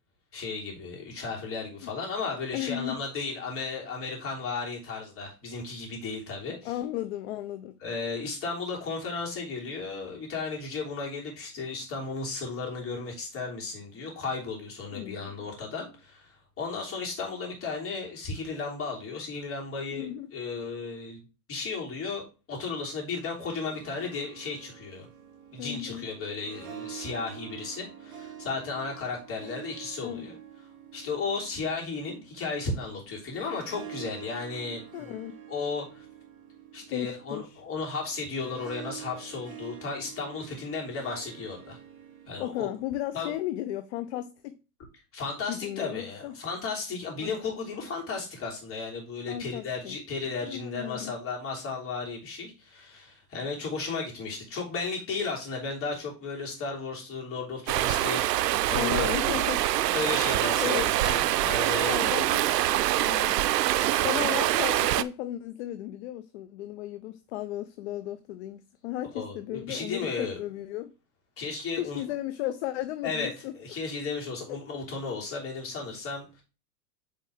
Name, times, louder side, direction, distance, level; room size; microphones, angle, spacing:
voice 1, 0.3-6.7 7.8-21.2 21.5-25.1 25.5-30.4 30.9-35.2 35.5-36.1 36.7-41.8 42.3-42.7 43.1-43.3 45.1-59.1 59.9-62.0 69.1-70.4 71.4-72.0 73.0-73.3 73.5-76.4, left 4 dB, 25° left, 3.2 m, -34 dB
voice 2, 2.5-3.0 6.5-7.7 14.9-15.5 19.9-20.3 25.6-26.1 30.0-30.3 34.9-35.3 36.9-37.6 42.4-44.6 45.5-46.4 47.2-47.3 49.3-50.0 50.4-51.2 58.7-59.8 60.6-60.9 61.9-62.4 63.0-63.4 64.0-70.9 71.8-73.5, left 13 dB, 45° left, 0.5 m, -35 dB
Harp, 23.2-43.0, right 10 dB, 55° right, 2.4 m, -47 dB
Stream, 57.7-65.0, right 14 dB, 80° right, 0.6 m, -25 dB
8.4 x 4.3 x 3.4 m
hypercardioid pair, 125°, 49 cm